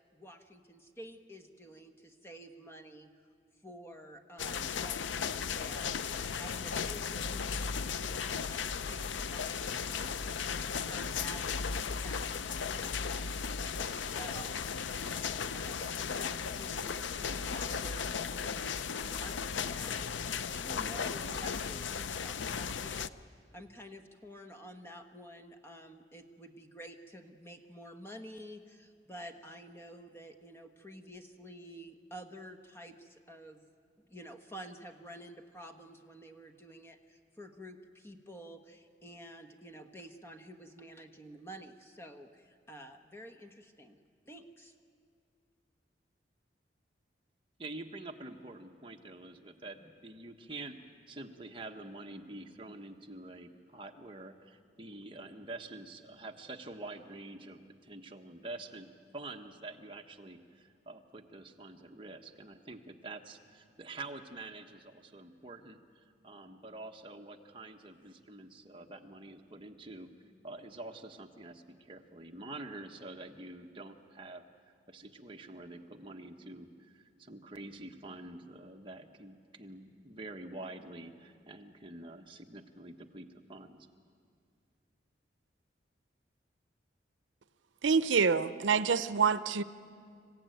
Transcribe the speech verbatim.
Washington State is doing to save money for um, I'm kind of torn on that one. Um, it would be great to make more money, but I know that, you know, previously other types of, you know, funds have run into problems when they were doing it for group people and, you know, based on who was managing the money. So uh, very interesting. Thanks. Yeah, you bring up an important point there, Elizabeth, that you can't simply have the money be thrown into a pot where the uh, investments have such a wide range of potential investment funds that you actually uh, put those funds at risk. And I think that that's, that how it's managed is also important, um, but also what kinds of instruments uh, that money is put into uh, is also something that has to be carefully monitored so that you don't have a situation where they put money into some crazy fund uh, that can, can vary widely and can uh, significantly deplete the funds. Thank you. And I just want to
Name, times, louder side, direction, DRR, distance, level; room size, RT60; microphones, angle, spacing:
voice 1, 0.2-3.1 3.6-10.4 10.7-23.1 23.5-33.6 34.1-44.0 44.3-44.7, equal, 15° left, 6 dB, 1.2 m, -50 dB
sound 1, 4.4-23.1, left 6 dB, 80° left, 0.5 m, -36 dB
voice 2, 47.6-58.9 59.1-65.8 66.2-70.1 70.4-74.4 74.9-83.8, right 2 dB, 25° right, 3 dB, 1.2 m, -47 dB
voice 3, 87.8-89.6, right 5 dB, 85° right, 13 dB, 0.6 m, -27 dB
27.0 x 15.5 x 9.2 m, 2.2 s
head